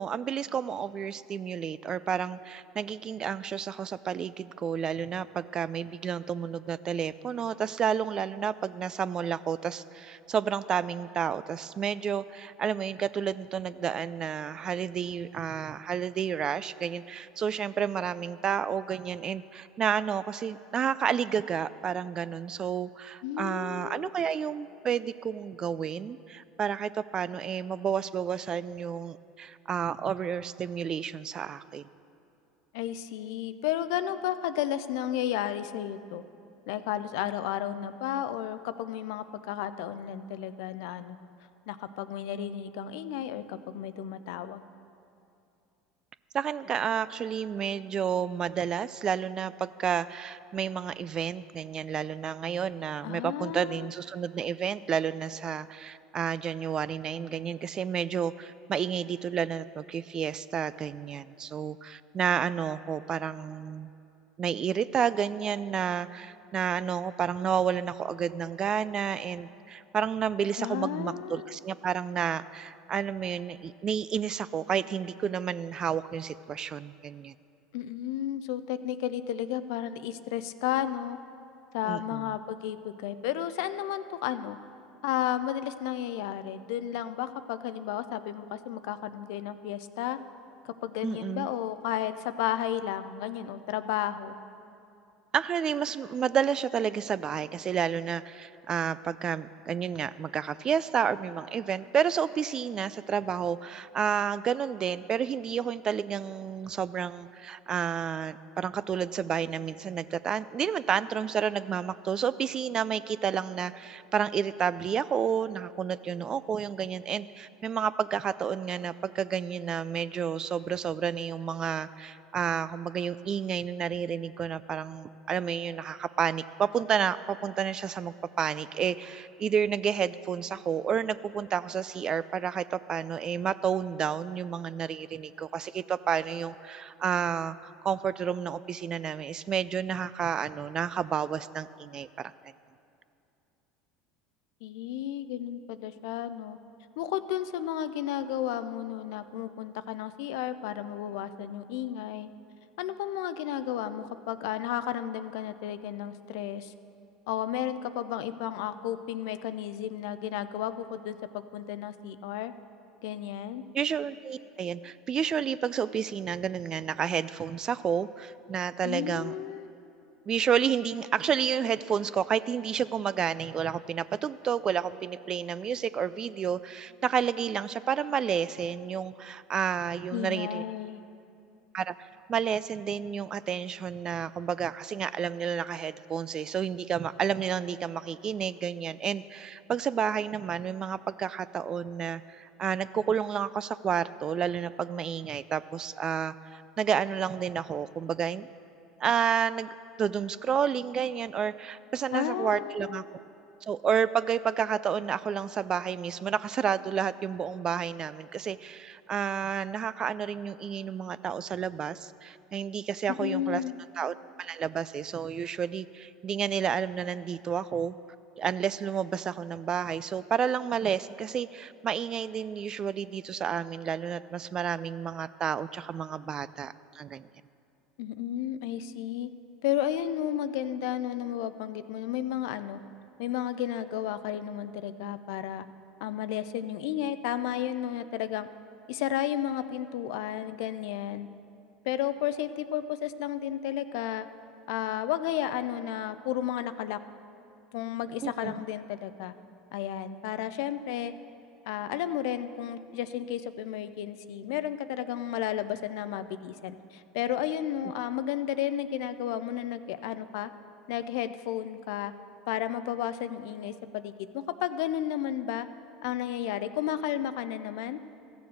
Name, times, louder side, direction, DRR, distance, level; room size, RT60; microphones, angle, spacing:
voice 1, 0.0-31.8 46.3-63.9 64.4-77.3 81.9-82.4 91.0-91.5 95.3-142.3 163.7-169.3 170.3-180.6 181.7-198.5 199.0-199.7 200.0-203.0 203.7-213.6 214.0-217.9 218.4-227.3 248.2-248.6, right 8 dB, 35° right, 16 dB, 0.4 m, -30 dB
voice 2, 23.2-24.1 32.7-36.2 36.7-41.2 41.7-44.6 53.0-53.9 70.6-71.5 77.7-81.2 81.7-84.6 85.0-90.2 90.6-94.3 144.6-146.6 147.0-152.3 152.8-156.7 157.3-162.5 163.0-163.6 168.8-169.7 180.1-181.0 202.1-203.0 213.1-213.8 228.0-229.3 229.6-232.8 233.2-235.7 236.0-238.5 238.9-241.3 241.8-244.3 244.7-247.0 247.7-249.3 249.7-251.1 251.7-260.5 260.9-262.1 262.5-265.7 266.0-268.0, left 11 dB, 70° left, 13 dB, 0.5 m, -33 dB
14.5 x 6.9 x 6.4 m, 2.6 s
hypercardioid pair, 80°, 2 cm